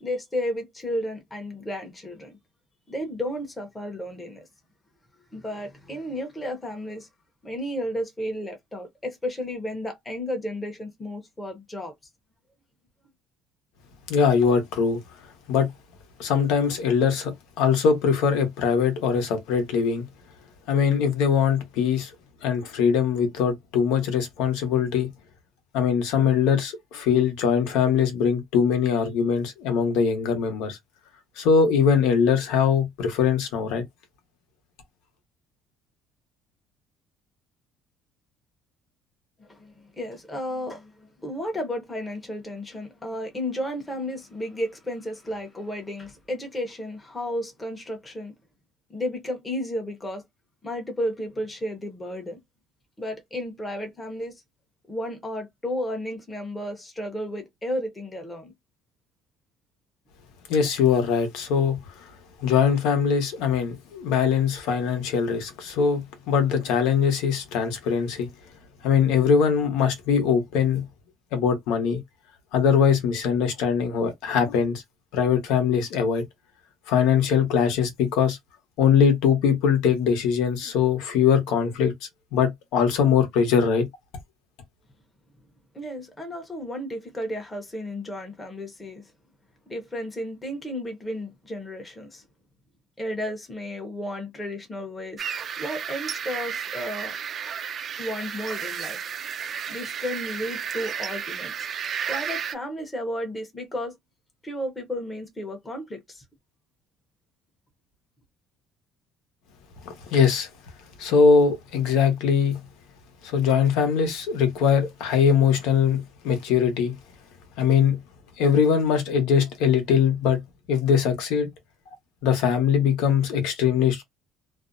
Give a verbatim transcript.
They stay with children and grandchildren. They don't suffer loneliness. But in nuclear families, many elders feel left out, especially when the younger generations moves for jobs. Yeah, you are true. But sometimes elders also prefer a private or a separate living. I mean, if they want peace and freedom without too much responsibility, I mean, some elders feel joint families bring too many arguments among the younger members. So even elders have preference now, right? Yes. Uh, what about financial tension? Uh, in joint families, big expenses like weddings, education, house construction, they become easier because multiple people share the burden. But in private families, one or two earnings members struggle with everything alone. Yes, you are right. So joint families, I mean, balance financial risk. So, but the challenges is transparency. I mean, everyone must be open about money. Otherwise, misunderstanding ho- happens. Private families avoid financial clashes because only two people take decisions. So fewer conflicts, but also more pressure, right? Yes, and also one difficulty I have seen in joint families is difference in thinking between generations. Elders may want traditional ways, while youngsters uh, want more in life. This can lead to arguments. Private families avoid this because fewer people means fewer conflicts. Yes. So exactly. So joint families require high emotional maturity. I mean, everyone must adjust a little, but if they succeed, the family becomes extremely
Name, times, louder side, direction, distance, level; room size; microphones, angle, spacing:
voice 1, 0.0-2.3 2.9-4.5 5.3-7.1 7.4-11.9 39.4-48.4 48.9-50.2 50.6-52.4 53.0-54.4 54.9-58.5 85.7-89.1 89.7-92.2 93.0-95.3 95.6-97.2 98.0-99.0 99.7-101.7 102.1-103.9 104.4-106.2, equal, 10° left, 0.7 m, -33 dB
voice 2, 14.1-15.0 15.5-15.7 16.2-20.0 20.7-22.1 22.4-25.1 25.7-30.8 31.4-33.8 60.5-62.1 62.4-68.3 68.8-70.8 71.3-72.0 72.5-74.8 75.1-76.2 76.9-78.4 78.8-81.9 82.3-83.9 109.8-110.5 111.0-112.6 113.2-116.9 117.6-118.0 118.4-120.4 120.7-121.5 122.2-124.0, left 7 dB, 85° left, 0.9 m, -22 dB
sound 1, 95.2-102.5, right 7 dB, 35° right, 0.4 m, -32 dB
2.5 x 2.1 x 2.5 m
cardioid pair, 150°, 0 cm